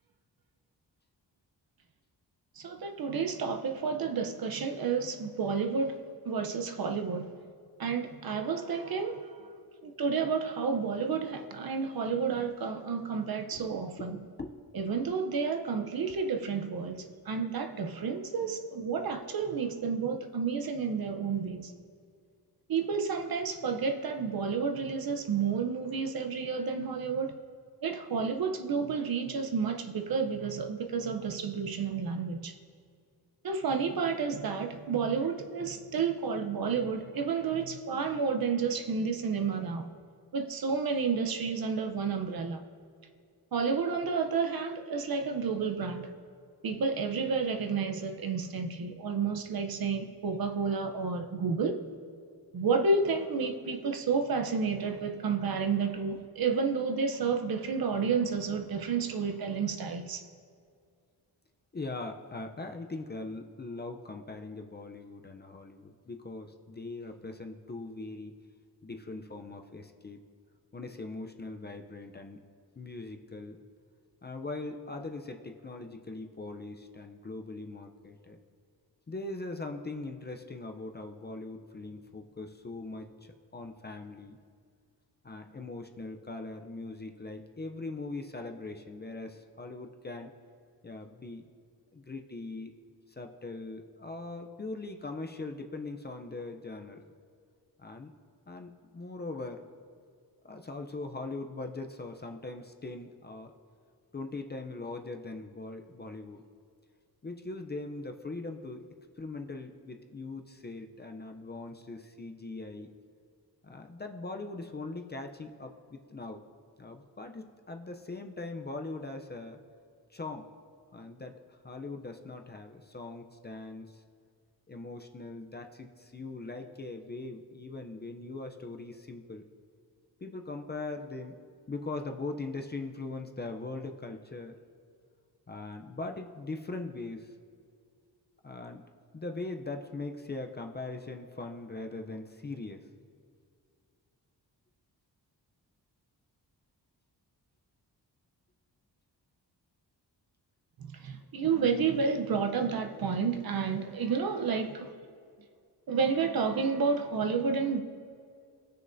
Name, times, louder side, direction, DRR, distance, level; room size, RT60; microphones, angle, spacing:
voice 1, 2.6-6.0 6.3-7.3 7.8-9.2 9.8-14.2 14.7-21.7 22.7-27.4 27.8-32.5 33.4-39.9 40.3-42.6 43.5-46.1 46.6-51.8 52.5-60.2 151.0-154.9 155.9-157.8, right 5 dB, 60° right, 7 dB, 0.7 m, -30 dB
voice 2, 14.0-14.6 14.8-15.0 15.4-15.6 61.7-68.3 68.8-70.2 70.7-72.4 72.8-73.6 74.2-78.4 79.1-84.4 85.2-90.3 90.8-91.5 91.9-92.7 93.1-97.0 97.8-98.1 98.5-99.6 100.4-103.5 104.1-106.4 107.2-108.8 109.2-112.9 113.6-116.4 116.8-119.6 120.1-120.5 120.9-124.0 124.7-129.5 130.2-131.3 131.7-134.6 135.5-137.3 138.4-138.8 139.1-142.9, left 3 dB, 25° left, 4 dB, 0.5 m, -41 dB
18.0 x 6.5 x 2.6 m, 2.2 s
wide cardioid pair, 150°, 41 cm